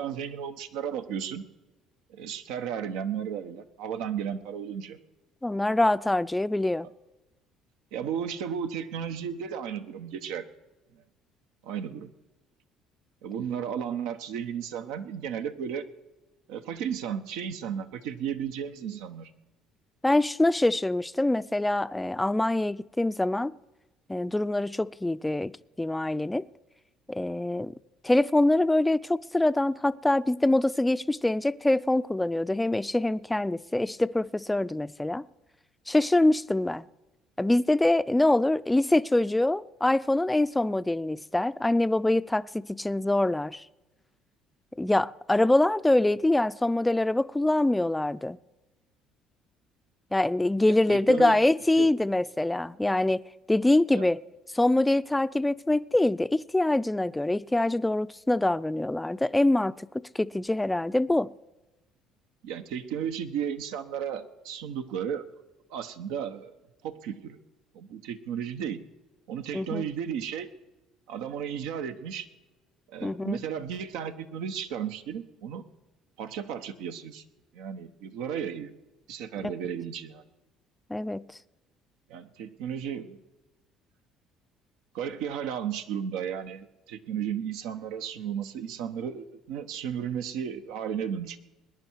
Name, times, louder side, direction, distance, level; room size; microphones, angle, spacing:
voice 1, 0.0-1.4 2.1-5.0 7.9-10.5 11.6-12.1 13.2-15.8 16.5-19.3 50.7-51.4 51.8-51.9 53.9-54.1 62.4-65.2 65.7-66.6 66.8-67.4 67.7-68.8 69.3-70.5 71.1-72.3 72.9-75.6 76.2-77.2 77.5-78.7 79.1-80.2 82.1-83.2 84.9-91.4, right 8 dB, 80° right, 1.0 m, -34 dB
voice 2, 5.4-6.9 20.0-23.5 24.1-25.5 25.8-26.4 27.1-27.7 28.0-35.2 35.9-36.8 37.4-43.6 44.8-48.4 50.1-53.2 53.5-54.2 54.5-59.9 60.1-61.3 69.5-69.8 73.0-73.4 79.4-79.5 80.9-81.2, left 1 dB, 10° left, 0.4 m, -24 dB
21.0 x 10.5 x 4.6 m
supercardioid pair, 85°, 0 cm